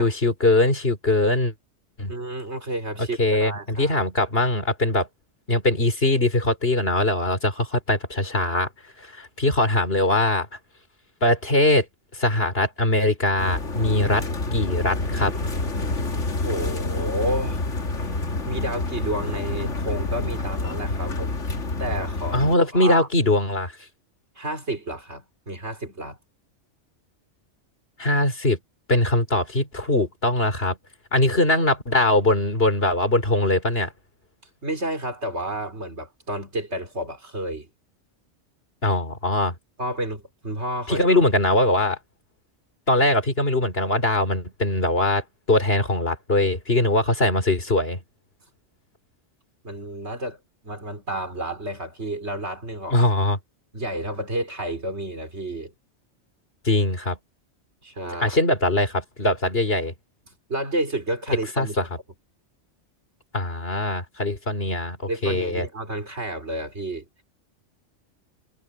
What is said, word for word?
ชิลชิลเกินชิลเกินอืมโอเคครับโอเคชิปก็ได้งั้นพี่ถามครับกลับมั่งเอาเป็นแบบยังเป็น easy difficulty ก่อนนะแล้วเราจะค่อยๆไปแบบช้าๆพี่ขอถามเลยว่าประเทศสหรัฐอเมริกามีรัฐกี่รัฐครับโอ้โหมีดาวกี่ดวงในธงก็มีตามนั้นแหละครับผมแต่ขอเอ้าแล้วตอบว่ามีดาวกี่ดวงล่ะห้าสิบเหรอครับมีห้าสิบลัดห้าสิบเป็นคำตอบที่ถูกต้องแล้วครับอันนี้คือนั่งนับดาวบนบนแบบว่าบนธงเลยปะเนี่ยไม่ใช่ครับแต่ว่าเหมือนแบบตอนเจ็ดแปดขวบอะเคยอ๋อพ่อเป็นคุณพ่อคพี่ก็ไม่รู้เหมือนอยสอนกันนะว่าแบบว่าตอนแรกอะพี่ก็ไม่รู้เหมือนกันว่าดาวมันเป็นแบบว่าตัวแทนของรัฐด้วยพี่ก็นึกว่าเขาใส่มาสวยมันน่าจะมันมันตามรัฐเลยครับพี่แล้วรัฐหนึ่งออกๆอ๋อใหญ่เท่าประเทศไทยก็มีนะพี่จริงครับใช่อ่ะเช่นแบบรัฐอะไรครับแบบรัฐใหญ่รัฐใหญ่สุดก็แคลิฟอร์ๆเท็กซัสเหรอครับ เนียครับอ่าแคลิฟอร์เนียโอเคแคลิฟอร์เนียนี่เอาทั้งแถบเลยอะพี่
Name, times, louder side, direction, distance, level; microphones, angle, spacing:
voice 1, 0.0-1.5 2.0-2.1 3.2-5.1 5.5-8.7 9.0-10.5 11.2-11.9 12.1-14.2 14.5-15.3 22.3-23.7 28.0-28.6 28.9-30.8 31.1-33.9 38.8-39.6 40.9-42.0 42.9-48.0 52.9-53.4 56.6-57.2 58.2-59.9 61.6-61.8 63.3-65.0 65.2-65.7, left 1 dB, 55° left, 3.7 m, -21 dB
voice 2, 2.1-4.0 16.4-17.6 18.4-21.4 21.8-23.1 24.4-26.2 34.6-37.7 39.8-41.2 49.6-53.1 53.7-55.7 57.8-58.4 60.5-61.7 65.1-67.1, right 1 dB, 65° right, 4.6 m, -31 dB
sound 1, 13.4-22.6, left 2 dB, 80° left, 2.3 m, -28 dB
omnidirectional pair, 1.2 m